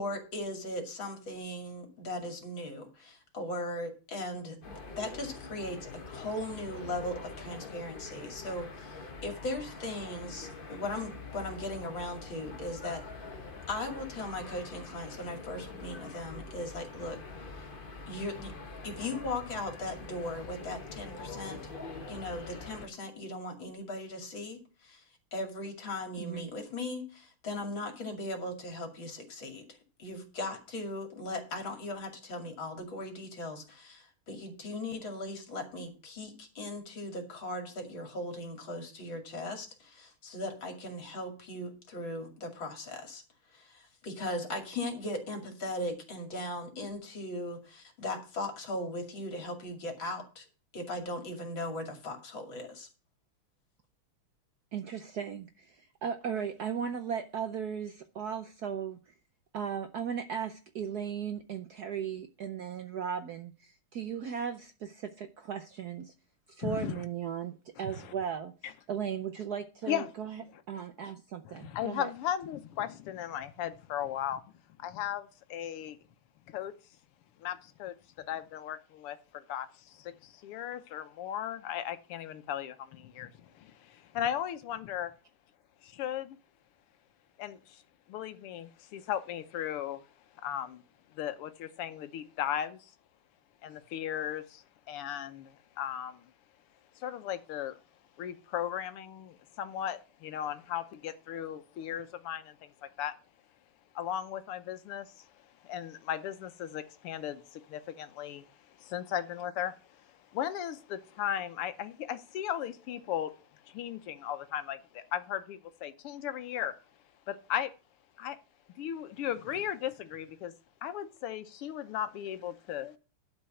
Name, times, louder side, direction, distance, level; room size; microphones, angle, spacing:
voice 1, 0.0-13.0 13.7-17.2 17.6-17.7 18.1-18.5 18.8-21.6 22.1-25.0 25.3-29.7 30.0-43.2 43.5-50.4 50.7-52.9, left 1 dB, 60° left, 3.1 m, -38 dB
sound 1, 4.6-22.9, left 3 dB, 35° left, 1.0 m, -45 dB
voice 2, 54.7-59.1 59.5-66.1 66.5-68.5 68.9-72.1, right 7 dB, 70° right, 0.9 m, -37 dB
voice 3, 66.6-67.0 67.9-68.1 68.6-68.7 69.9-70.1 71.0-71.1 71.5-74.4 74.8-76.0 76.5-76.7 77.4-78.0 78.3-85.1 85.8-86.4 87.4-87.8 88.1-90.0 90.4-90.8 91.1-92.9 93.6-96.3 97.0-97.8 98.2-102.7 103.0-103.1 104.0-105.3 105.6-108.5 108.8-110.0 110.3-113.3 113.6-116.7 117.3-117.7 118.2-118.4 118.8-120.5 120.8-123.0, left 10 dB, 90° left, 1.8 m, -36 dB
12.0 x 4.6 x 7.7 m
omnidirectional pair, 2.4 m